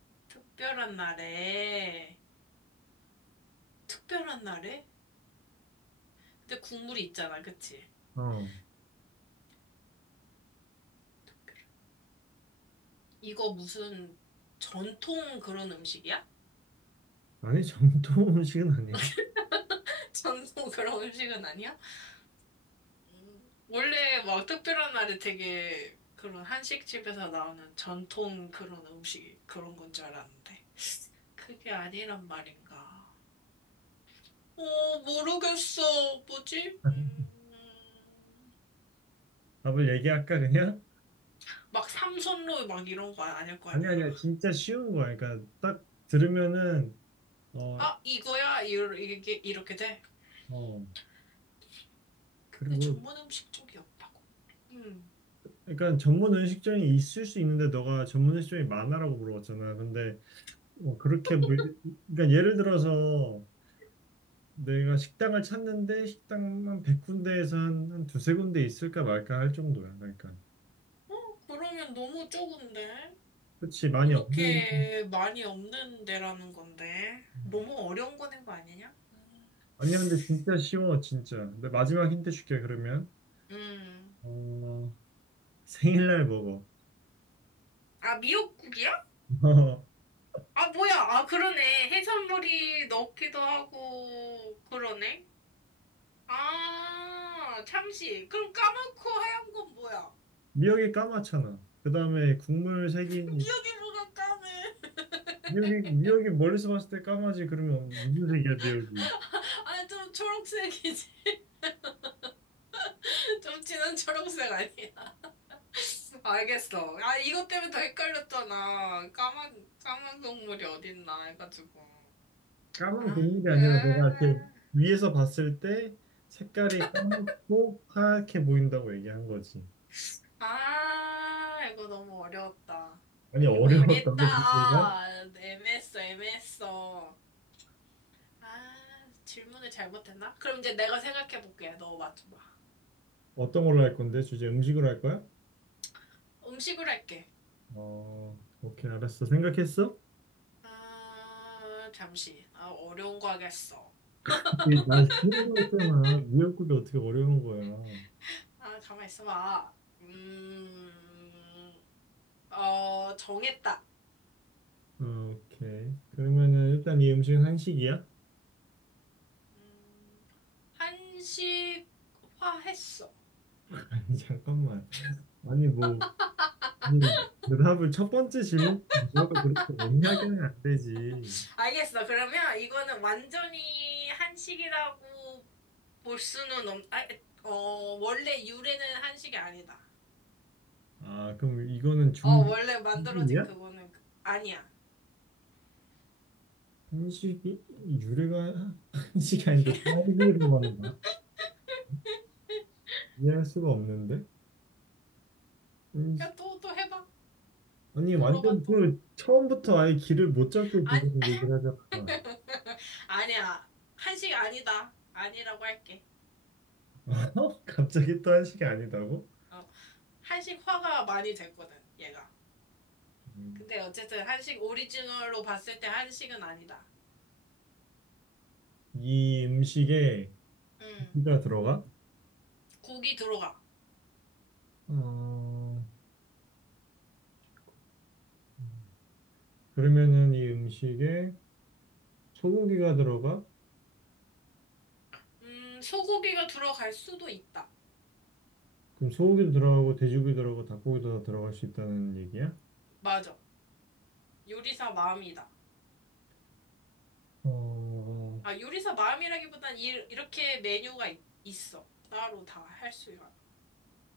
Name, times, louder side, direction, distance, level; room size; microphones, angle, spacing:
voice 1, 0.3-2.1 4.1-4.8 6.5-7.9 8.3-8.6 13.2-14.1 14.6-16.2 18.9-19.2 19.5-19.6 19.9-22.2 23.1-31.0 31.4-33.1 34.1-34.2 34.6-38.5 41.4-44.1 47.8-50.0 50.3-50.5 51.7-51.8 52.7-53.8 54.7-55.1 71.1-73.1 74.0-79.5 79.8-80.3 83.5-84.1 88.0-89.0 90.6-95.2 96.3-100.1 103.1-104.7 107.9-108.1 108.6-111.3 111.6-111.7 112.7-115.1 115.7-122.0 123.0-124.4 129.9-133.0 133.4-137.1 138.4-142.5 146.4-147.2 150.6-153.9 154.3-156.1 157.9-159.7 160.0-161.8 162.5-163.8 169.6-170.2 170.8-171.8 172.4-173.1 174.9-175.1 176.4-177.3 178.6-179.0 180.0-180.3 181.2-185.4 186.0-187.1 187.4-189.8 192.2-193.9 194.2-194.7 199.7-199.9 201.0-201.8 202.0-202.2 202.5-202.6 202.9-203.1 206.2-207.0 208.0-208.5 210.9-211.4 212.1-213.6 214.0-214.9 215.1-216.0 219.5-219.9 220.2-222.3 223.6-226.8 230.8-231.2 232.8-233.6 245.1-247.6 253.0-253.3 254.5-255.4 258.4-261.1 261.4-261.8 262.1-263.4, left 2 dB, 70° left, 1.8 m, -34 dB
voice 2, 8.2-8.5 17.4-19.0 36.8-37.3 39.6-40.8 43.7-45.8 46.1-46.9 47.5-47.8 50.5-50.9 52.6-53.0 55.7-60.1 60.8-61.6 62.1-63.4 64.6-70.4 73.6-74.8 77.4-77.5 79.8-83.1 84.2-84.9 85.7-86.6 89.4-89.8 100.5-101.6 101.8-103.5 105.5-109.1 122.8-124.5 124.7-125.9 126.3-129.6 133.3-134.9 143.4-145.2 147.7-148.4 148.6-149.9 154.2-158.0 165.0-168.0 173.7-175.1 175.4-176.0 176.9-177.1 177.5-178.8 179.1-181.4 191.0-192.5 193.0-193.5 196.9-200.9 203.2-204.2 205.9-206.2 207.9-208.9 209.2-212.1 217.1-219.2 223.3-223.6 228.9-230.3 231.0-231.8 234.9-235.9 238.6-238.8 239.8-241.4 242.4-243.4 249.0-252.5 257.4-258.4, right 2 dB, 75° right, 0.6 m, -27 dB
3.8 x 3.8 x 2.9 m
head